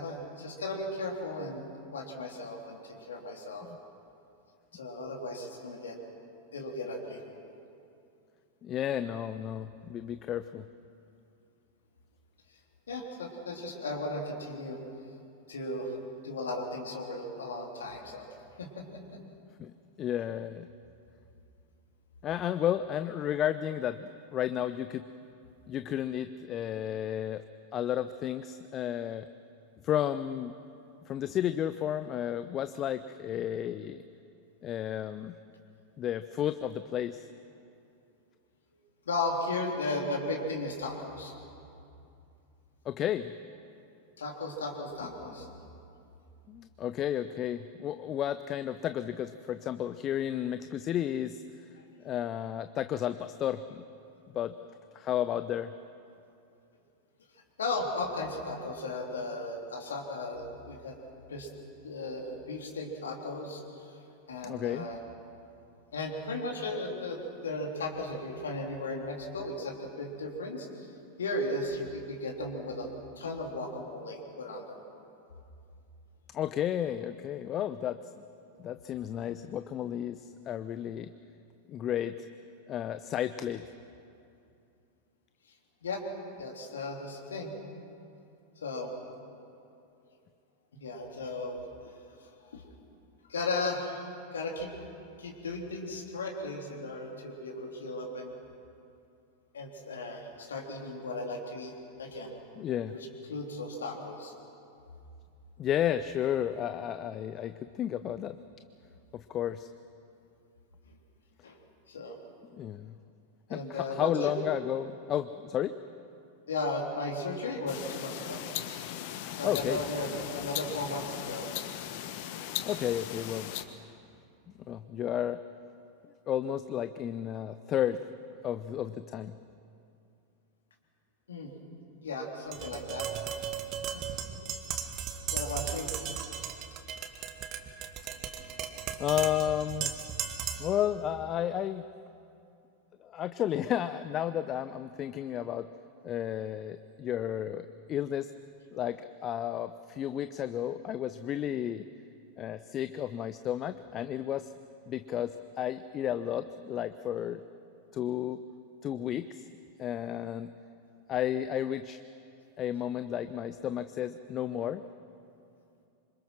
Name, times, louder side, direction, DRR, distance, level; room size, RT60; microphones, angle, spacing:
voice 1, 0.0-1.6 1.9-3.6 4.7-6.0 6.5-7.2 12.9-14.8 15.5-15.9 16.2-18.2 18.6-18.9 39.1-41.3 44.2-45.5 51.8-52.2 57.6-61.0 61.3-61.5 61.8-64.0 64.3-65.0 65.9-70.9 71.2-72.9 73.2-74.8 85.8-86.0 86.4-87.6 88.6-88.9 90.7-91.6 92.5-92.7 93.3-94.0 94.3-94.7 95.2-98.4 99.5-101.7 102.0-102.3 102.9-104.3 111.4-111.6 111.9-112.2 113.5-114.3 116.5-118.4 119.3-121.5 131.3-131.5 132.0-133.1 133.9-134.0 135.3-135.9, left 2 dB, 65° left, 1 dB, 3.4 m, -36 dB
voice 2, 8.6-10.7 19.6-20.7 22.2-25.0 25.7-27.4 27.7-29.3 29.8-30.5 31.0-34.0 34.6-35.4 36.0-37.3 42.8-43.3 46.5-51.4 52.0-53.8 54.3-54.5 54.9-55.7 64.4-64.9 76.3-78.2 78.6-81.1 81.7-82.3 82.7-83.7 102.6-102.9 105.6-108.4 109.1-109.7 112.5-113.0 113.5-115.8 119.4-119.8 122.6-123.5 124.5-125.4 126.3-128.1 128.4-129.4 139.0-139.9 140.6-141.8 143.0-145.7 146.0-148.3 148.7-151.9 152.4-154.5 154.9-157.4 157.9-158.4 158.8-159.5 159.8-160.5 161.1-162.0 162.6-164.8, left 10 dB, 30° left, 11 dB, 0.7 m, -32 dB
sound 1, 117.7-123.6, left 11 dB, 50° left, 1.4 m, -38 dB
Tap, 132.5-140.8, right 8 dB, 35° right, 2.0 m, -36 dB
26.5 x 26.0 x 6.2 m, 2.6 s
figure-of-eight pair, 90°, 0 cm